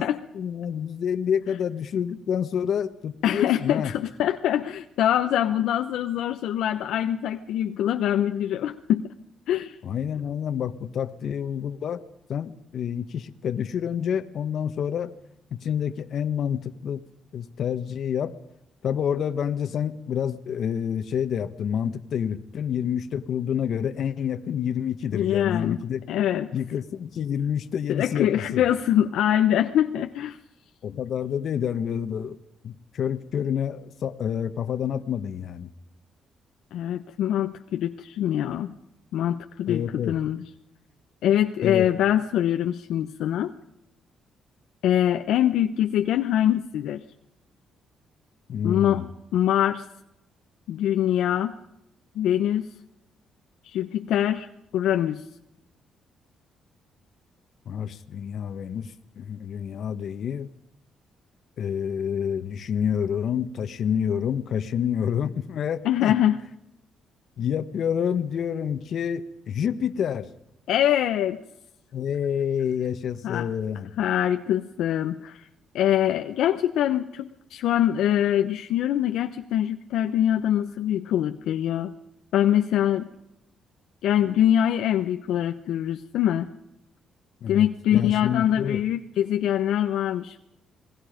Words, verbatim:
Yani yüzde elliye kadar düşürdükten sonra tutturuyorsun ha. Tamam, sen bundan sonra zor sorularda aynı taktiği uygula, ben bilirim. Aynen aynen, bak bu taktiği uygula. Sen e, iki şıkka düşür önce, ondan sonra içindeki en mantıklı tercihi yap. Tabi orada bence sen biraz e, şey de yaptın, mantık da yürüttün. yirmi üçte kurulduğuna göre en yakın yirmi ikidir. Yani Yani, yirmi ikide evet. yıkılsın ki yirmi üçte yenisi yapılsın. Kıyasın, aynen. O kadar da değil yani, biraz da kör körüne sa- e, kafadan atmadın yani. Evet, mantık yürütürüm ya. Mantıklı bir Evet evet. kadınımdır. Evet, Evet. e, ben soruyorum şimdi sana. E, En büyük gezegen hangisidir? Ma- Hmm. Mars, Dünya, Venüs, Jüpiter, Uranüs. Mars, Dünya, Venüs, Dünya değil. Ee, düşünüyorum, taşınıyorum, kaşınıyorum ve yapıyorum, diyorum ki Jüpiter. Evet. Hey, Ha, yaşasın. harikasın. E, gerçekten çok şu an e, düşünüyorum da gerçekten Jüpiter Dünya'da nasıl büyük olabilir ya? Ben mesela, yani Dünyayı en büyük olarak görürüz, değil mi? Evet. Demek ki Yani şimdi dünyadan da şöyle, büyük gezegenler varmış.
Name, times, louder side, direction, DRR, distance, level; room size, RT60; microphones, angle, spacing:
voice 1, 0.3-3.9 9.8-12.0 12.3-15.1 15.5-17.0 17.3-18.4 18.8-26.0 26.5-28.6 30.8-32.4 32.6-35.7 39.7-40.2 41.6-41.9 48.5-49.1 57.6-58.9 59.1-60.5 61.6-66.1 67.4-70.3 71.9-73.9 87.4-88.8, left 8 dB, 65° left, 11 dB, 1.4 m, -28 dB
voice 2, 3.2-9.1 9.5-9.7 25.1-25.8 26.1-26.5 27.9-30.4 36.7-38.7 39.1-40.4 41.2-43.5 44.8-47.0 48.6-49.0 49.3-49.8 50.7-51.5 52.1-52.7 53.6-54.5 54.7-55.2 65.8-66.4 70.7-71.4 73.2-73.5 74.0-75.4 75.7-81.9 82.3-83.1 84.0-86.5 87.5-90.4, left 11 dB, 80° left, 6 dB, 1.0 m, -24 dB
28.0 x 20.0 x 5.2 m, 0.82 s
cardioid pair, 90°, 0 cm